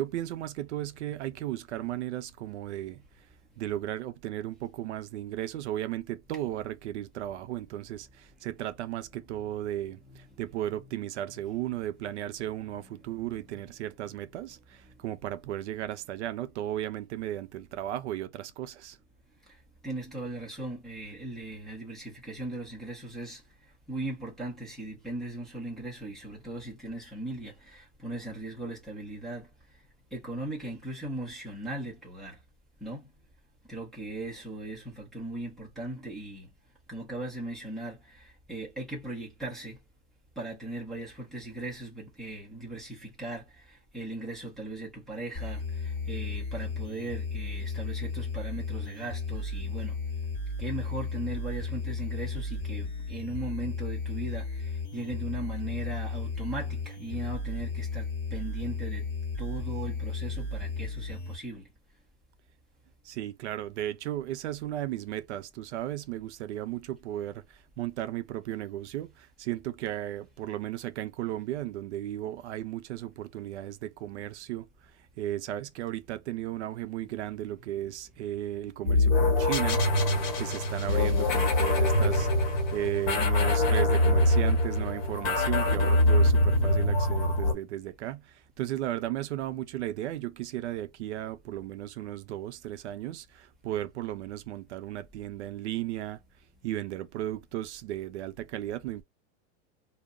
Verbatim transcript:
Yo pienso más que todo es que hay que buscar maneras como de, de lograr obtener un poco más de ingresos. Obviamente todo va a requerir trabajo, entonces se trata más que todo de, de poder optimizarse uno, de planearse uno a futuro y tener ciertas metas como para poder llegar hasta allá, ¿no? Todo obviamente mediante el trabajo y otras cosas. Tienes toda la razón, eh, el de la diversificación de los ingresos es muy importante. Si dependes de un solo ingreso y sobre todo si tienes familia, pones en riesgo la estabilidad económica e incluso emocional de tu hogar, ¿no? Creo que eso es un factor muy importante y como acabas de mencionar, eh, hay que proyectarse para tener varias fuentes de ingresos, eh, diversificar el ingreso tal vez de tu pareja, eh, para poder eh, establecer tus parámetros de gastos. Y bueno, qué mejor tener varias fuentes de ingresos y que en un momento de tu vida lleguen de una manera automática y no tener que estar pendiente de todo el proceso para que eso sea posible. Sí, claro. De hecho, esa es una de mis metas, tú sabes, me gustaría mucho poder montar mi propio negocio. Siento que eh, por lo menos acá en Colombia, en donde vivo, hay muchas oportunidades de comercio. Eh, sabes que ahorita ha tenido un auge muy grande lo que es eh, el comercio con China, que se están abriendo como todas estas eh, nuevas redes de comerciantes, nueva información, que ahora todo es súper fácil acceder desde, desde acá. Entonces la verdad me ha sonado mucho la idea y yo quisiera de aquí a por lo menos unos dos, tres años poder por lo menos montar una tienda en línea y vender productos de, de alta calidad, no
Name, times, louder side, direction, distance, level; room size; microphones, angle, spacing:
voice 1, 0.0-3.0 3.6-19.0 63.0-80.1 80.4-82.4 82.7-96.2 96.6-99.0, right 13 dB, 65° right, 0.5 m, -35 dB
voice 2, 0.8-1.1 9.3-9.5 10.0-10.7 11.3-11.4 12.4-13.7 14.1-14.2 19.8-23.4 23.9-29.5 30.1-32.4 32.8-33.1 33.7-36.5 36.9-39.8 40.4-43.4 43.9-50.0 50.6-59.0 59.4-61.7 77.0-77.1 77.4-77.5, right 1 dB, ahead, 0.5 m, -38 dB
sound 1, 45.3-61.3, left 4 dB, 20° left, 0.9 m, -34 dB
sound 2, 78.9-87.5, left 1 dB, 50° left, 1.2 m, -24 dB
2.3 x 2.0 x 3.5 m
supercardioid pair, 165°, 37 cm